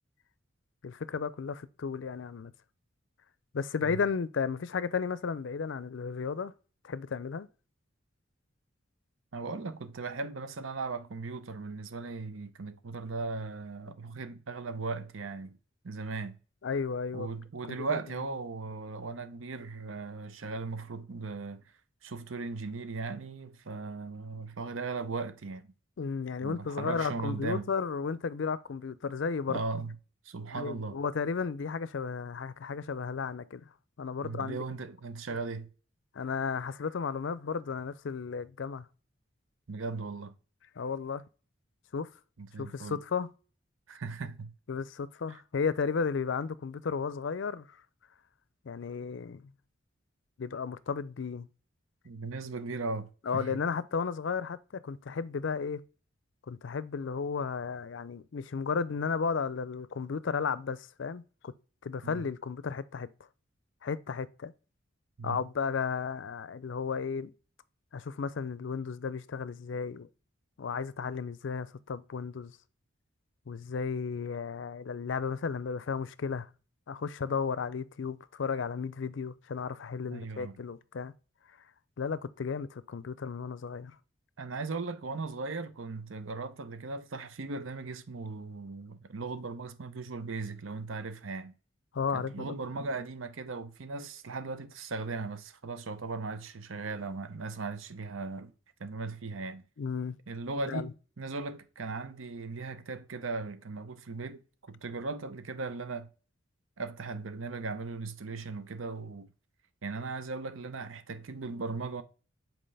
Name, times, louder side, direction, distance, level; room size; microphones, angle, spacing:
voice 1, 0.8-2.5 3.5-6.5 6.8-7.5 16.6-17.3 17.7-17.8 26.0-29.6 30.5-33.6 34.0-34.6 36.1-38.9 40.8-41.2 41.9-42.1 42.6-43.3 44.7-47.8 48.7-49.5 50.4-51.5 53.3-55.8 56.5-61.5 61.8-63.1 63.8-64.5 65.2-67.3 67.9-70.1 70.6-72.5 73.5-76.5 76.9-81.1 82.0-84.0 91.9-92.4 99.8-100.2 100.7-100.9, left 5 dB, 70° left, 0.4 m, -34 dB
voice 2, 9.3-15.6 15.8-16.4 17.1-21.6 22.0-25.7 26.4-27.7 29.5-30.0 30.2-31.0 34.2-35.7 39.7-40.3 42.4-43.0 43.9-44.5 45.3-45.4 52.0-53.6 62.0-62.3 65.2-65.4 80.0-80.6 84.4-91.5 92.1-98.5 98.8-99.6 100.3-106.1 106.8-109.3 109.8-112.0, right 3 dB, 85° right, 0.8 m, -38 dB
7.7 x 4.6 x 3.3 m
head